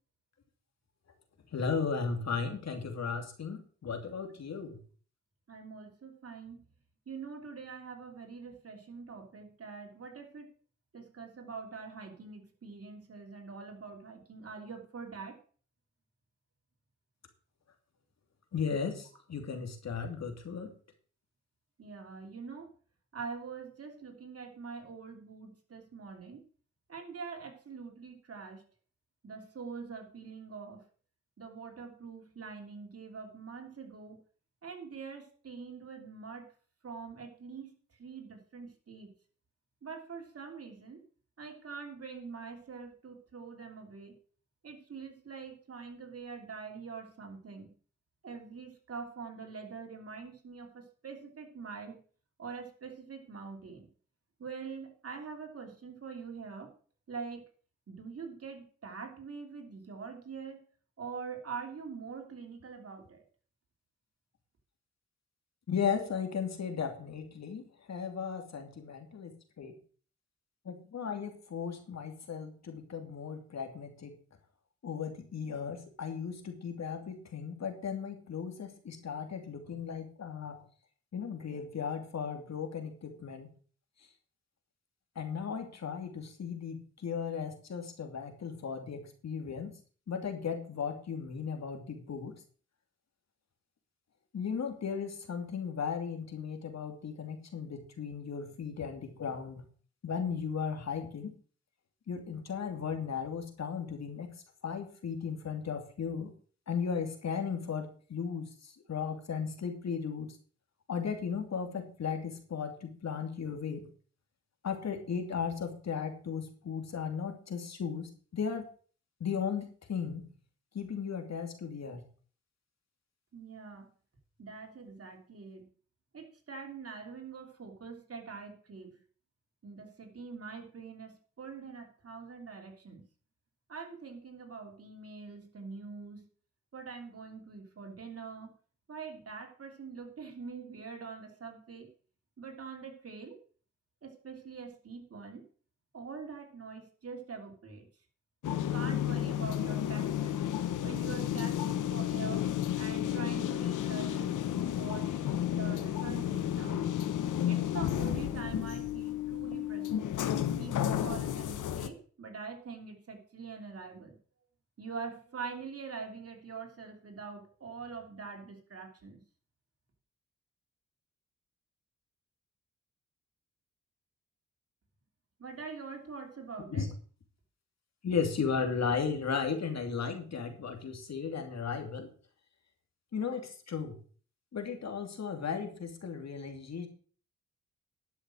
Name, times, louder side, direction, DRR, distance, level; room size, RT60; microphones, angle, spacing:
voice 1, 1.5-4.8 18.5-20.7 65.7-67.6 67.9-69.7 70.6-74.1 74.8-80.5 81.1-83.5 85.2-89.7 90.1-92.3 94.3-99.6 100.0-101.3 102.1-104.3 104.6-106.3 106.7-110.3 110.9-113.9 114.6-118.6 119.2-120.3 120.7-122.0 176.7-176.9 178.0-182.1 183.1-184.0 184.5-186.9, left 6 dB, 60° left, 5 dB, 2.8 m, -36 dB
voice 2, 5.5-6.6 7.1-10.5 10.9-15.4 21.8-22.7 23.1-26.4 26.9-28.6 29.2-30.8 31.4-34.2 34.6-36.5 36.8-37.7 38.0-39.1 39.8-41.0 41.4-44.2 44.6-47.7 48.2-52.0 52.4-53.9 54.4-56.7 57.1-57.5 57.9-60.6 61.0-63.2 123.3-123.9 124.4-125.7 126.1-128.9 129.6-133.0 133.7-136.3 136.7-138.5 138.9-141.9 142.4-143.4 144.0-145.4 145.9-147.9 148.4-150.4 150.8-152.5 152.8-156.9 157.5-160.0 160.6-164.2 164.8-169.2 175.4-176.9, right 5 dB, 50° right, 3 dB, 3.1 m, -44 dB
Inside the elevator, 148.4-161.9, left 11 dB, 85° left, 1.0 m, -32 dB
11.5 x 6.5 x 6.4 m, 0.42 s
cardioid pair, 70°, 30 cm